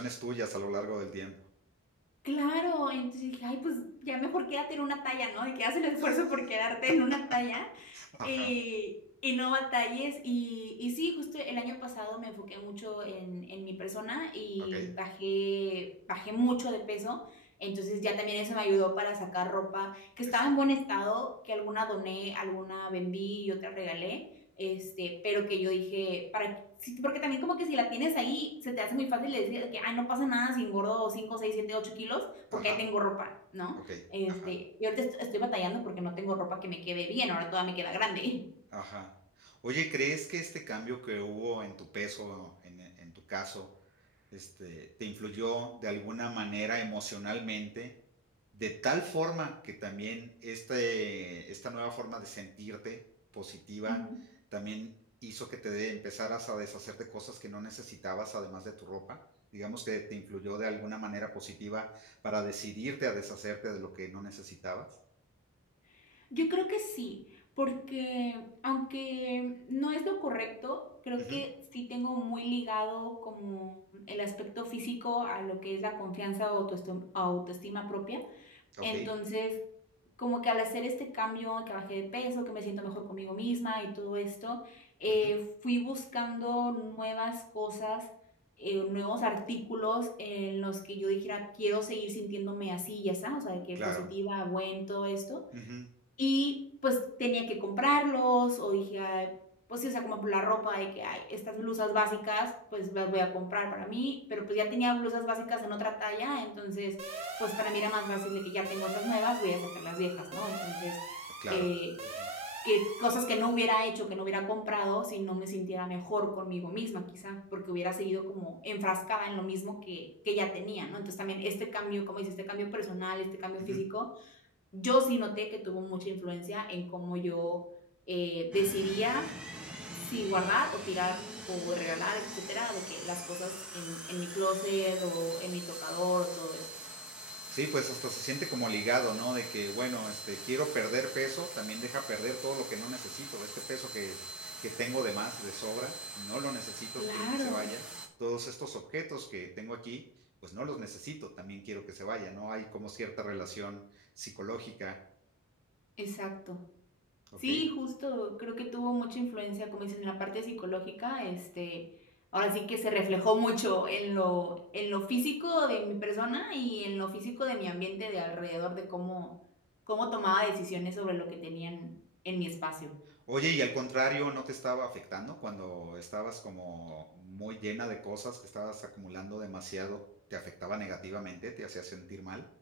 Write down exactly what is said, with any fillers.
tuyas a lo largo del tiempo. Claro, entonces dije, ay, pues ya mejor quédate en una talla, ¿no? De que haces el esfuerzo por quedarte en una talla eh, y no batalles. Y, y sí, justo el año pasado me enfoqué mucho en, en mi persona y okay. bajé, bajé mucho de peso. Entonces ya también eso me ayudó para sacar ropa que estaba en buen estado, que alguna doné, alguna vendí y otra regalé. Este, pero que yo dije, para, porque también como que si la tienes ahí, se te hace muy fácil decir que, ay, no pasa nada si engordo cinco, seis, siete, ocho kilos, porque Ajá. ahí tengo ropa, ¿no? Okay. Este, y ahorita estoy batallando porque no tengo ropa que me quede bien, ahora toda me queda grande. Ajá. Oye, ¿crees que este cambio que hubo en tu peso, en, en tu caso, este, te influyó de alguna manera emocionalmente, de tal forma que también este, esta nueva forma de sentirte positiva, uh-huh. también hizo que te de, empezaras a deshacerte de cosas que no necesitabas además de tu ropa? Digamos que te influyó de alguna manera positiva para decidirte a deshacerte de lo que no necesitabas. Yo creo que sí, porque aunque no es lo correcto, creo uh-huh. que sí tengo muy ligado como el aspecto físico a lo que es la confianza o autoestima, autoestima propia. Okay. Entonces, como que al hacer este cambio, que bajé de peso, que me siento mejor conmigo misma y todo esto, eh, fui buscando nuevas cosas, eh, nuevos artículos en los que yo dijera, quiero seguir sintiéndome así y así, o sea, que claro. positiva, buen, todo esto. Uh-huh. Y pues tenía que comprarlos, o dije, ay, pues sí, o sea, como la ropa de que hay estas blusas básicas, pues las voy a comprar para mí, pero pues ya tenía blusas básicas en otra talla, entonces pues para mí era más fácil de que ya tengo otras nuevas, voy a sacar las viejas, ¿no? Entonces, claro. eh, que cosas que no hubiera hecho, que no hubiera comprado, si no me sintiera mejor conmigo misma quizá, porque hubiera seguido como enfrascada en lo mismo que, que ya tenía, ¿no? Entonces también este cambio, como dices, este cambio personal, este cambio físico, yo sí noté que tuvo mucha influencia en cómo yo eh, decidía si guardar o tirar o regalar, etcétera, de que las cosas en, en mi closet o en mi tocador, todo eso. Sí, pues hasta se siente como ligado, ¿no? De que, bueno, este, quiero perder peso, también deja perder todo lo que no necesito. Este peso que, que tengo de más, de sobra, no lo necesito, claro. quiero que se vaya. Todos estos objetos que tengo aquí, pues no los necesito, también quiero que se vaya, ¿no? Hay como cierta relación psicológica. Exacto. Okay. Sí, justo, creo que tuvo mucha influencia, como dices, en la parte psicológica, este, ahora sí que se reflejó mucho en lo, en lo físico de mi persona y en lo físico de mi ambiente de alrededor, de cómo, cómo tomaba decisiones sobre lo que tenían en mi espacio. Oye, y al contrario, ¿no te estaba afectando cuando estabas como muy llena de cosas, que estabas acumulando demasiado? ¿Te afectaba negativamente? ¿Te hacía sentir mal?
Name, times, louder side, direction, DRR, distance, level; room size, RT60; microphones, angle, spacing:
voice 1, 0.0-1.3 6.0-6.1 7.9-8.5 14.6-14.9 20.3-20.4 32.5-32.8 33.9-34.0 34.3-34.5 38.7-39.1 39.4-43.7 44.3-47.9 48.5-53.0 53.3-54.0 54.5-54.9 55.2-59.2 59.5-64.8 71.2-71.4 78.8-79.1 85.2-85.3 93.7-94.0 95.5-95.9 111.4-111.7 112.2-112.3 123.6-123.8 137.3-150.0 150.4-155.0 157.3-157.6 173.3-180.0 180.3-182.4, right 3 dB, 45° right, 3 dB, 0.8 m, -37 dB
voice 2, 2.2-8.9 9.2-17.2 17.6-24.2 24.6-26.5 26.8-32.2 32.6-33.3 33.5-33.7 34.1-38.4 53.9-54.2 66.3-67.2 67.6-70.8 71.1-79.6 80.2-88.1 88.6-95.4 96.2-99.3 99.7-111.0 111.5-111.9 112.6-124.4 124.7-127.6 128.1-129.3 130.1-131.2 131.5-136.7 147.0-147.7 156.0-156.6 157.4-161.8 162.3-169.3 169.9-171.9 172.2-172.9, left 1 dB, 35° left, 1 dB, 2.2 m, -33 dB
sound 1, 107.0-113.7, right 3 dB, 30° right, 1.8 m, -42 dB
sound 2, 128.5-148.1, right 1 dB, 5° right, 1.3 m, -44 dB
8.8 x 4.9 x 7.4 m, 0.67 s
head